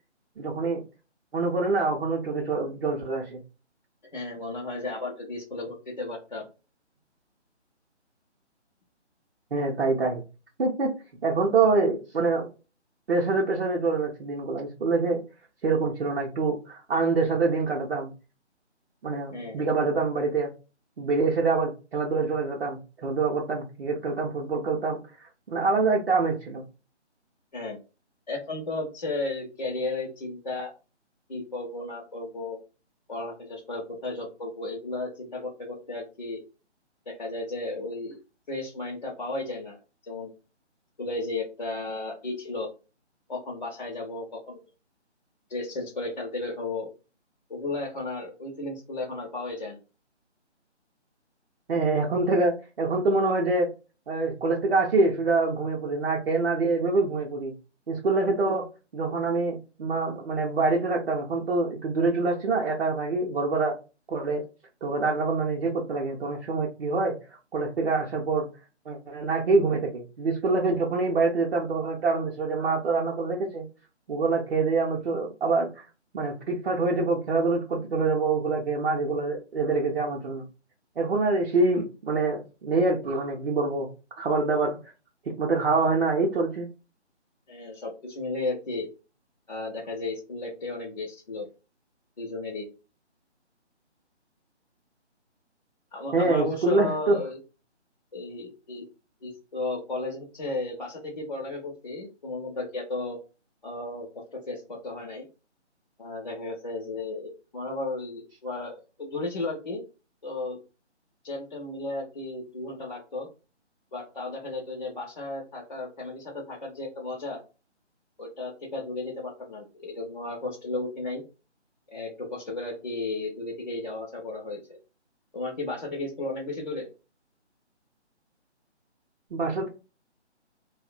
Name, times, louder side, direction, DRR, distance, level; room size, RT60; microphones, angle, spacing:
voice 1, 0.4-0.8 1.3-3.4 9.5-10.2 10.6-11.0 11.2-12.5 13.1-15.2 15.6-18.1 19.0-20.5 21.0-26.6 51.7-53.7 54.1-57.5 57.9-58.7 58.9-63.8 64.1-64.4 64.8-67.1 67.5-68.5 68.9-73.6 74.1-75.8 76.1-80.4 81.0-83.9 84.2-84.8 85.4-86.7 96.1-97.2 129.3-129.7, right 3 dB, 55° right, -3 dB, 0.6 m, -25 dB
voice 2, 4.1-6.5 19.3-19.5 27.5-27.8 28.3-30.7 31.3-32.6 33.1-36.4 37.1-38.2 38.5-40.3 41.0-42.7 43.3-44.6 45.5-46.9 47.5-49.8 87.5-88.9 89.5-91.5 92.2-92.7 95.9-97.4 98.1-98.8 99.2-103.2 103.6-104.1 104.3-105.3 106.0-109.8 110.2-110.6 111.2-113.3 113.9-117.4 118.2-121.2 121.9-124.8 125.3-126.9, left 2 dB, 40° left, -3 dB, 0.5 m, -34 dB
2.6 x 2.0 x 2.4 m, 0.32 s
figure-of-eight pair, 150°, 35 cm